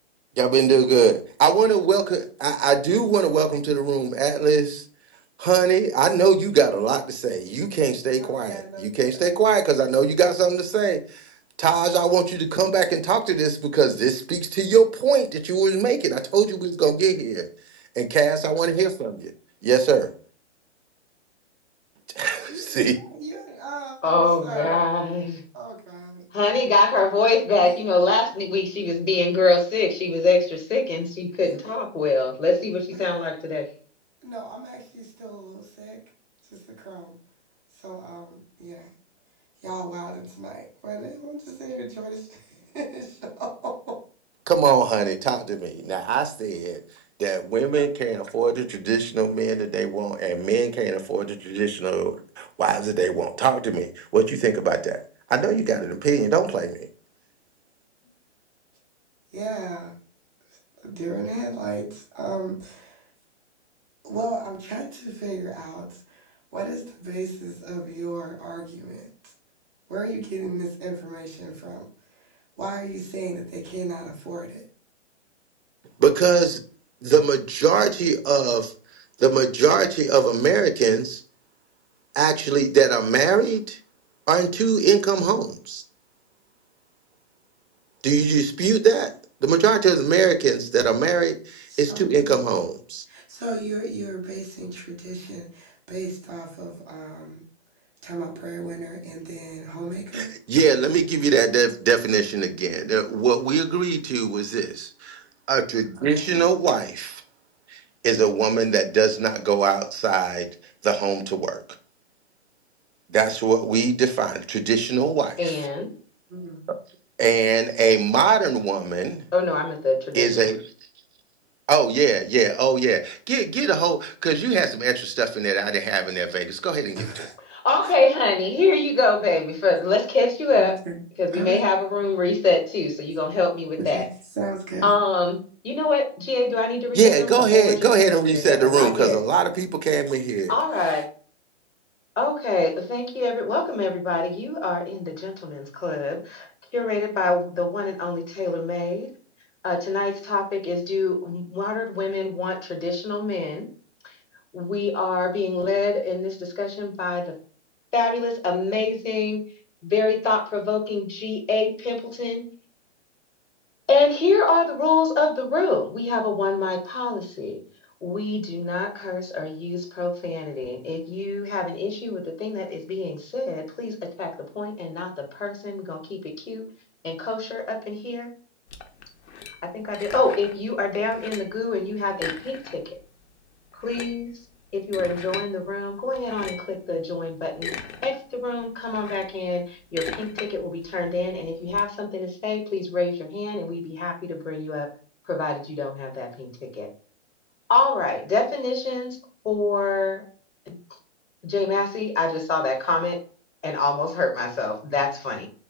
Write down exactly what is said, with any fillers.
Y'all been doing good. I want to welcome, I, I do want to welcome to the room Atlas. Honey, I know you got a lot to say. You can't stay quiet. You can't stay quiet because I know you got something to say. Taj, I want you to come back and talk to this because this speaks to your point that you was making. I told you we was going to get here. And Cass, I want to hear from you. Yes, sir. See? Oh, God. Honey got her voice back. You know, last week she was being girl sick. She was extra sick and she couldn't talk well. Let's see what she sounds like today. No, I'm actually still a little sick. Just a crumb. So, um, yeah. Y'all wildin' tonight. But I'm just here to enjoy this show. Come on, honey. Talk to me. Now, I said that women can't afford the traditional men that they want and men can't afford the traditional wives that they want. Talk to me. What you think about that? I know you got an opinion. Don't play me. Yeah. Deer in the headlights. Um, well, I'm trying to figure out what is the basis of your argument? Where are you getting this information from? Why are you saying that they cannot afford it? Because the majority of the majority of Americans actually that are married are in two-income homes. Do you dispute that? The majority of Americans that are married is so, two-income homes. So you're you're basing tradition based off of um, talking about breadwinner and then homemaker? Yeah, let me give you that def- definition again. The, what we agreed to was this: a traditional wife is a woman that does not go outside the home to work. That's what we define, traditional wife. And? And a modern woman. Oh, no, I meant the traditional. Is a, oh, yeah, yeah, oh, yeah. Get get a whole, because you had some extra stuff in there that I didn't have in there, Vegas. Go ahead and give it to me. Okay, honey, here you go, baby. First, let's catch you up, because we may have a room reset, too, so you're going to help me with that. Sounds good. Um, you know what, G A, do I need to reset Yeah, go ahead. Go ahead and reset the room, because a lot of people came in here. All right. Okay, thank you. Every welcome, everybody. You are in the Gentlemen's Club, curated by the one and only Taylor Made. Uh, tonight's topic is: do modern women want traditional men? We are being led in this discussion by the fabulous, amazing, very thought-provoking G A Pimpleton. And here are the rules of the room. We have a one-mic policy. We do not curse or use profanity. If you have an issue with the thing that is being said, please attack the point and not the person. We're going to keep it cute and kosher up in here. I think I did. Oh, if you are down in the goo and you have a pink ticket, please, if you are enjoying the room, go ahead on and click the join button. Exit the room, come on back in. Your pink ticket will be turned in. And if you have something to say, please raise your hand and we'd be happy to bring you up, provided you don't have that pink ticket. All right, definitions for Jay Massey. I just saw that comment and almost hurt myself. That's funny.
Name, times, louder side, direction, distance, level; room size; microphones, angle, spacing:
voice 1, 0.4-4.8 5.4-11.2 11.6-17.5 18.0-19.3 19.6-20.1 22.2-23.0 44.5-46.8 47.2-55.0 55.3-56.9 76.0-76.6 77.0-78.7 79.2-81.2 82.1-83.8 84.3-85.8 88.0-89.1 89.4-93.0 100.1-107.2 107.7-110.5 110.8-111.6 113.1-115.6 117.2-119.2 120.1-120.6 121.7-127.1 136.9-140.5, right 6 dB, 65° right, 0.6 m, -21 dB
voice 2, 8.2-9.4 22.5-24.8 25.5-26.2 26.6-26.7 27.6-27.8 31.4-31.7 32.9-33.0 34.2-36.0 36.5-37.2 37.8-38.9 39.6-44.0 59.3-59.9 60.8-63.0 64.0-69.3 69.9-71.8 72.6-74.6 91.7-92.1 93.1-97.4 98.0-100.3 106.0-106.3 116.3-116.6 126.9-127.3 130.5-131.0 131.3-131.7 133.8-134.1 134.4-134.9, right 3 dB, 15° right, 0.4 m, -34 dB
voice 3, 24.0-25.4 26.3-33.7 115.4-115.9 119.3-120.5 127.5-130.8 131.2-134.0 134.8-135.4 135.6-139.2 140.5-141.1 142.2-149.1 149.6-153.7 154.5-157.3 157.9-159.4 159.8-162.5 163.9-167.6 168.0-176.6 177.0-178.3 179.6-183.0 183.7-184.3 184.7-187.7 188.0-194.9 195.3-196.9 197.7-199.2 199.4-200.2 200.7-200.8 201.4-203.2 203.6-205.5, left 3 dB, 85° left, 1.0 m, -24 dB
sound 1, 178.7-180.6 180.9-181.6 182.1-183.0 183.3-183.4 183.7-185.5 186.1-186.8 187.3-188.1 188.5-191.8, left 7 dB, 70° left, 0.6 m, -37 dB
3.2 x 2.2 x 2.5 m
figure-of-eight pair, 130°, 36 cm